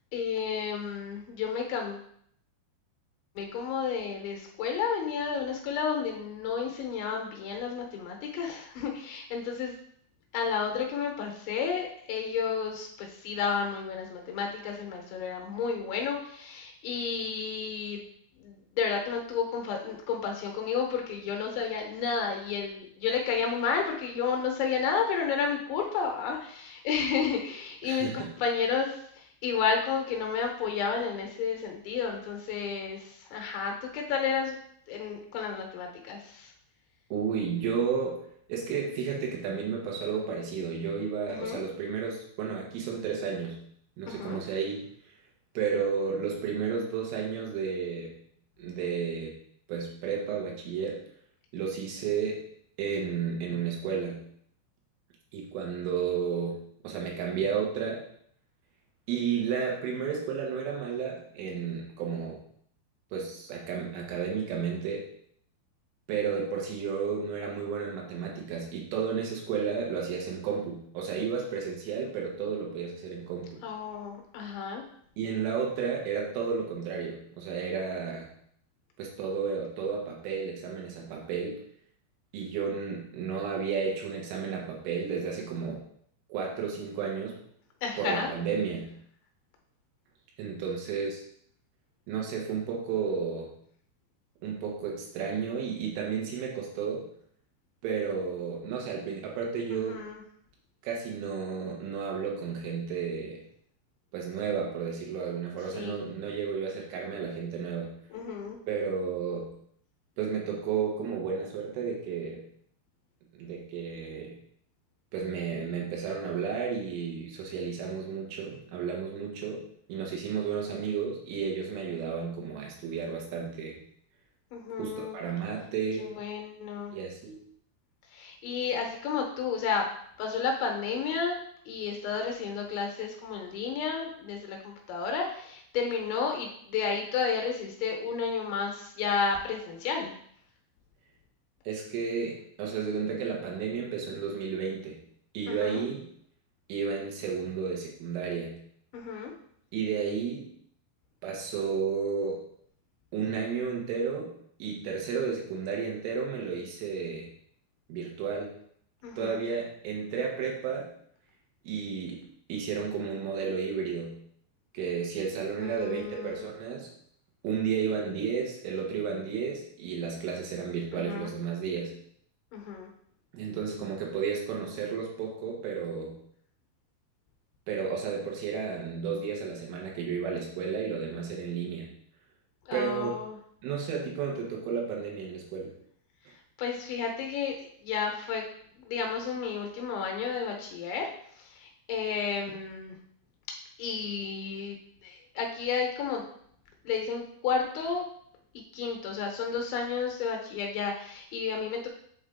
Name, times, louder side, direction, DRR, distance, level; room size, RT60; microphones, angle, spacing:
voice 1, 0.1-2.0 3.4-9.7 10.3-18.0 18.4-34.6 34.9-36.5 41.3-41.6 44.1-44.4 73.6-74.8 87.8-88.3 99.7-100.2 105.7-106.0 108.1-108.6 124.5-125.2 126.0-126.9 128.1-129.8 130.2-131.4 131.7-140.1 145.5-145.8 148.9-149.3 159.0-159.4 165.6-166.4 170.9-171.3 172.5-172.9 182.7-183.3 186.6-187.5 187.8-188.4 188.8-191.1 191.4-193.0 193.8-194.8 195.0-196.2 196.8-198.1 198.7-201.9, left 6 dB, 80° left, 2 dB, 3.0 m, -32 dB
voice 2, 27.8-28.3 37.1-38.2 38.5-43.6 44.0-44.9 45.6-48.1 48.6-49.3 49.7-51.0 51.5-52.4 52.8-54.2 55.3-58.1 59.1-62.4 63.1-65.1 66.1-73.6 75.2-78.3 79.0-81.6 82.3-85.8 86.3-87.4 88.0-88.9 90.4-91.2 92.1-93.5 94.4-97.1 97.8-100.1 100.8-103.4 104.1-107.9 108.7-109.5 110.2-112.4 113.4-114.4 115.1-123.8 124.8-126.1 126.9-127.4 141.7-145.0 145.4-146.0 146.7-148.6 149.7-150.5 151.2-152.4 153.1-154.3 154.6-157.3 157.9-158.5 159.2-160.9 161.7-162.2 162.5-164.2 164.7-166.9 167.4-172.0 173.3-176.2 177.7-181.9 182.7-183.1 183.6-185.7, right 6 dB, 90° right, -1 dB, 3.7 m, -32 dB
8.0 x 3.8 x 3.4 m, 0.64 s
omnidirectional pair, 5.6 m